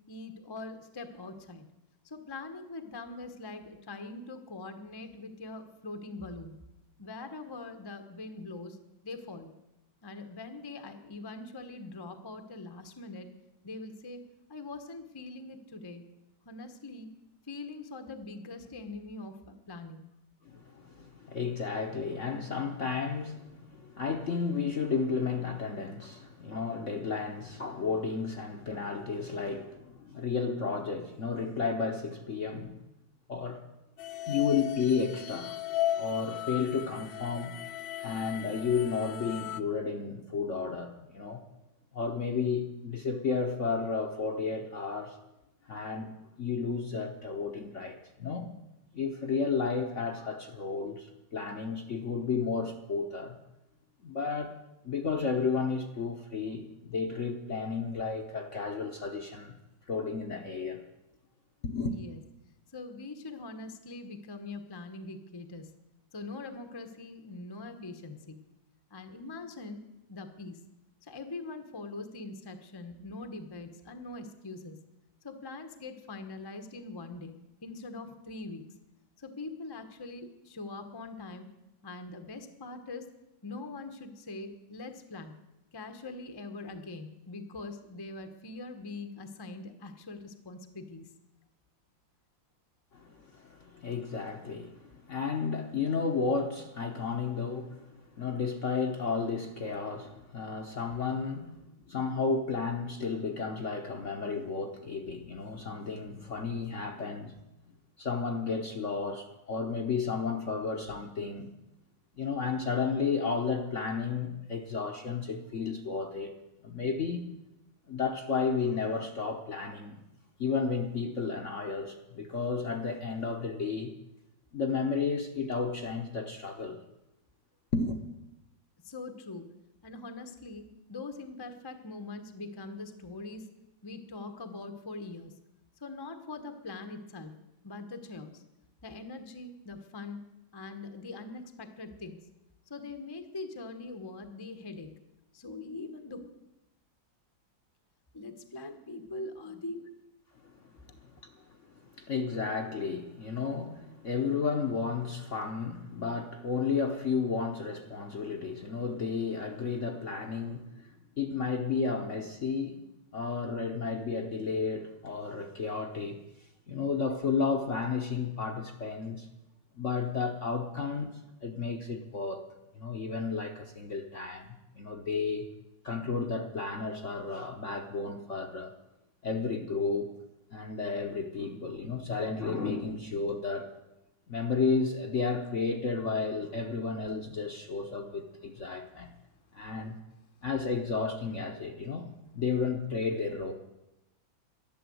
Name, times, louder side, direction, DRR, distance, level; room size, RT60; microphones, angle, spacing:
voice 1, 0.1-1.7 2.0-6.6 7.0-8.8 9.0-9.5 10.0-13.3 13.6-14.2 14.5-16.0 16.4-17.1 17.5-20.1 61.8-62.2 62.7-65.7 66.1-68.4 68.9-69.8 70.1-70.6 71.0-74.8 75.2-77.4 77.6-78.6 79.2-81.5 81.8-83.1 83.4-85.3 85.7-91.1 128.8-129.4 129.8-133.5 133.8-135.3 135.8-137.3 137.6-138.4 138.8-140.2 140.5-142.2 142.7-144.9 145.3-146.3 148.1-149.9, left 3 dB, 20° left, 7 dB, 0.7 m, -42 dB
voice 2, 20.5-32.8 33.3-33.6 34.3-35.5 35.9-37.5 38.0-41.4 41.9-45.2 45.7-48.5 48.9-53.4 54.0-54.5 54.8-59.5 59.9-60.8 61.6-61.9 92.9-101.6 101.9-107.3 108.0-111.5 112.2-116.3 116.6-117.2 117.9-120.0 120.4-123.9 124.5-126.8 127.7-128.0 150.4-162.8 163.1-166.2 166.7-169.3 169.7-171.1 171.4-172.4 172.7-175.5 175.8-178.7 179.2-180.1 180.5-183.7 184.3-189.1 189.5-190.0 190.4-193.5, left 5 dB, 50° left, 4 dB, 1.0 m, -32 dB
sound 1, 34.0-39.6, left 13 dB, 80° left, 1.4 m, -36 dB
12.0 x 11.0 x 7.8 m, 0.95 s
omnidirectional pair, 2.1 m